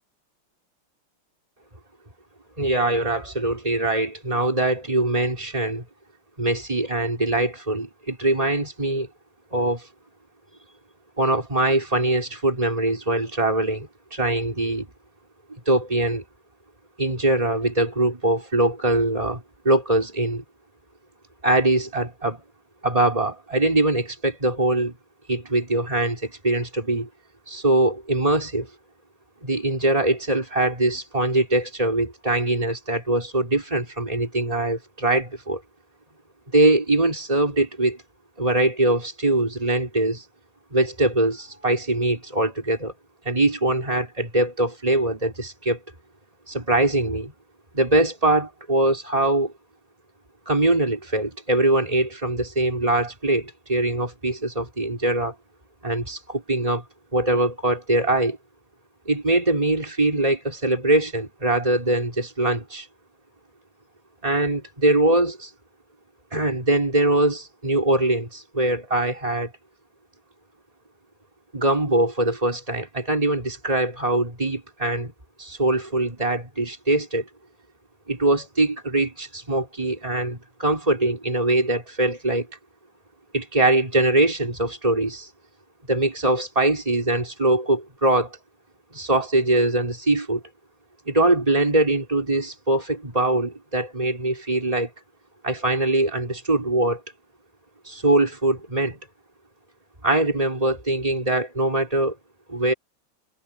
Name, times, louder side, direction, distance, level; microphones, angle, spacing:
voice 1, 2.6-5.9 6.4-9.1 9.5-9.9 11.2-14.9 15.5-16.2 17.0-20.4 21.4-22.4 22.8-24.9 25.3-27.1 27.5-28.7 29.4-35.6 36.5-38.0 38.4-40.2 40.7-42.9 43.3-45.8 46.5-47.3 47.7-49.5 50.5-55.4 55.8-56.8 57.1-58.4 59.1-62.9 64.2-65.5 66.3-69.5 71.5-75.1 75.4-77.3 78.1-82.5 83.3-85.3 85.9-88.4 88.9-90.4 91.1-94.9 95.4-97.0 97.9-99.0 100.0-102.2 102.5-102.7, right 2 dB, 15° right, 5.4 m, -22 dB
omnidirectional pair, 2.1 m